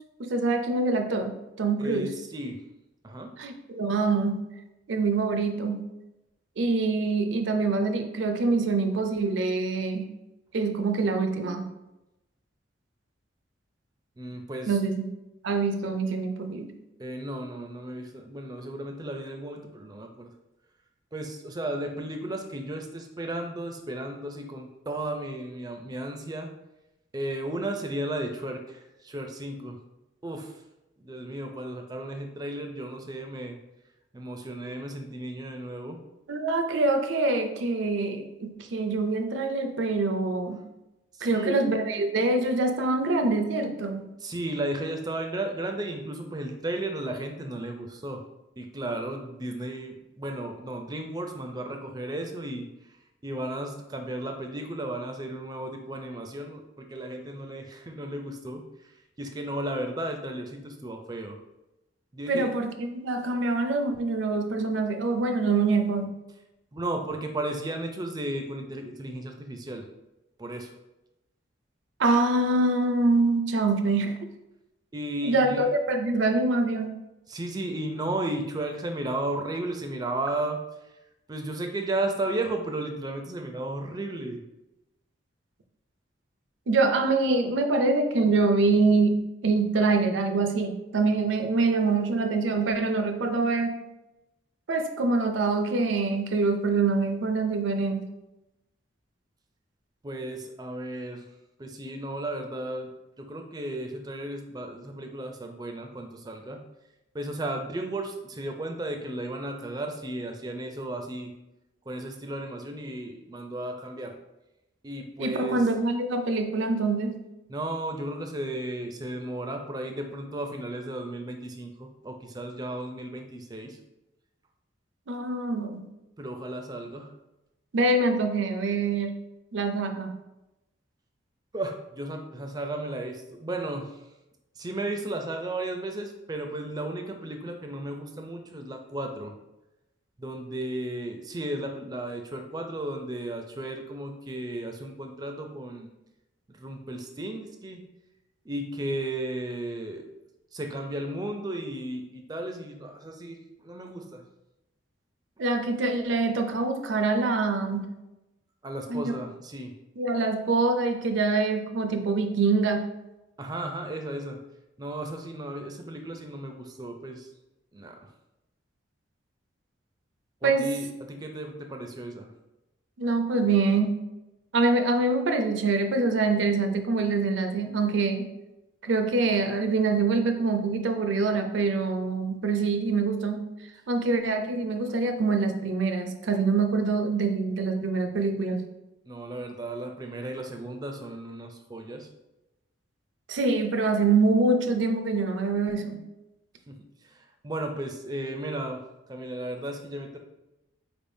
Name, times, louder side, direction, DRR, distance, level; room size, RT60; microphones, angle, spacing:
voice 1, 0.2-2.1 3.4-4.4 4.9-5.8 6.6-10.1 10.5-11.7 14.7-14.9 15.4-16.7 36.3-40.6 41.2-44.1 62.3-66.2 72.0-74.2 75.2-76.9 86.7-89.1 89.4-93.8 94.7-98.1 115.2-117.2 125.1-125.8 127.7-129.2 129.5-130.1 155.4-157.9 158.9-159.2 160.0-162.9 170.4-170.7 173.0-174.0 174.5-178.3 178.8-183.5 183.9-188.6 193.3-196.0, right 3 dB, 80° right, 6 dB, 0.5 m, -25 dB
voice 2, 1.8-2.6 3.0-3.4 14.2-14.7 17.0-20.3 21.1-26.5 27.1-29.8 30.2-30.5 31.0-33.6 34.1-36.0 41.1-41.5 44.2-48.2 48.6-53.0 53.2-61.4 62.1-62.5 66.7-69.9 70.4-70.7 74.9-75.7 77.3-80.6 81.3-84.4 100.0-101.3 101.6-106.7 107.1-111.3 111.9-114.2 114.8-115.6 117.5-123.8 126.2-127.1 131.5-134.0 134.6-139.3 140.2-145.9 146.5-147.8 148.4-150.0 150.5-154.2 158.6-159.8 163.4-164.4 164.8-167.3 167.7-168.0 170.4-172.3 189.1-192.1 196.7-198.8 199.1-200.2, right 1 dB, 20° right, 4 dB, 0.4 m, -34 dB
4.4 x 3.4 x 2.6 m, 0.95 s
head